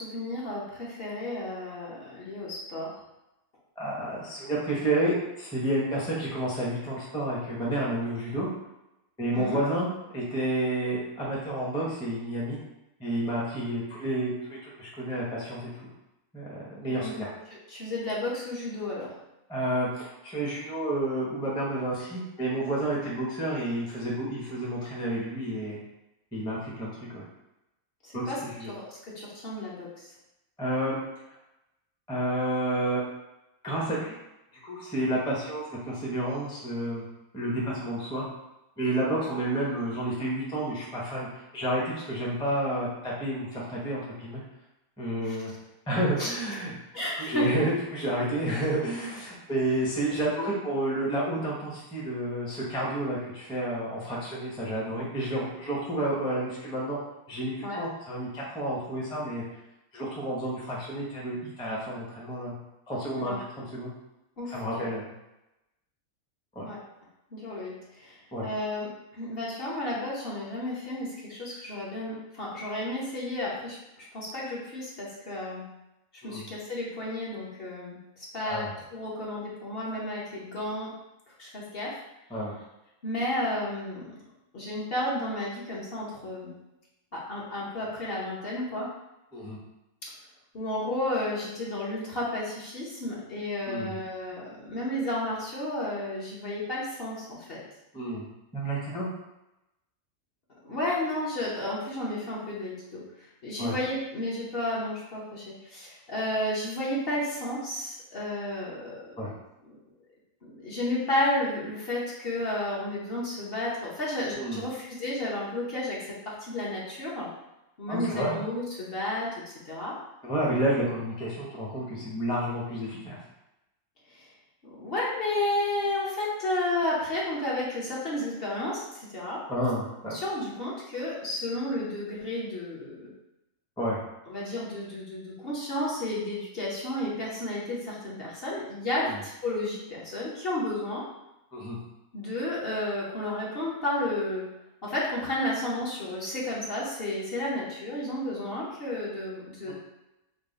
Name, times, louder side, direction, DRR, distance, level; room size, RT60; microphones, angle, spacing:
voice 1, 0.0-2.9 9.3-9.6 16.8-17.1 17.7-19.1 28.0-28.4 28.7-30.1 45.2-45.4 46.2-46.3 46.9-47.5 57.6-57.8 63.3-63.4 64.4-64.9 66.6-66.8 67.3-75.6 76.2-80.9 81.4-81.9 83.0-84.1 84.5-86.5 87.1-88.9 90.0-90.1 90.5-97.6 100.6-109.1 109.6-109.8 110.4-117.3 117.8-120.0 124.1-124.3 124.6-129.4 130.0-133.1 134.2-141.0 142.1-144.5 144.8-149.7, left 1 dB, 50° left, -6 dB, 1.0 m, -32 dB
voice 2, 3.8-8.5 9.2-12.6 13.0-15.9 16.3-17.3 19.5-25.8 26.3-27.2 28.1-28.7 30.6-31.0 32.1-33.0 33.6-34.1 34.6-37.1 37.3-38.3 38.8-44.4 45.0-45.5 45.9-46.7 47.1-57.0 57.3-59.4 59.9-62.5 62.9-63.9 64.5-65.1 66.5-66.6 68.3-68.5 76.2-76.5 78.4-78.7 82.3-82.5 89.3-89.6 93.7-94.0 97.9-98.3 98.5-99.1 103.6-103.7 109.2-109.3 114.3-114.6 117.9-118.4 120.2-123.2 129.5-130.1 133.8-134.0 139.0-139.1 141.5-141.8 149.7-149.8, right 1 dB, 5° left, -5 dB, 0.6 m, -30 dB
3.9 x 2.2 x 3.9 m, 0.91 s
omnidirectional pair, 1.5 m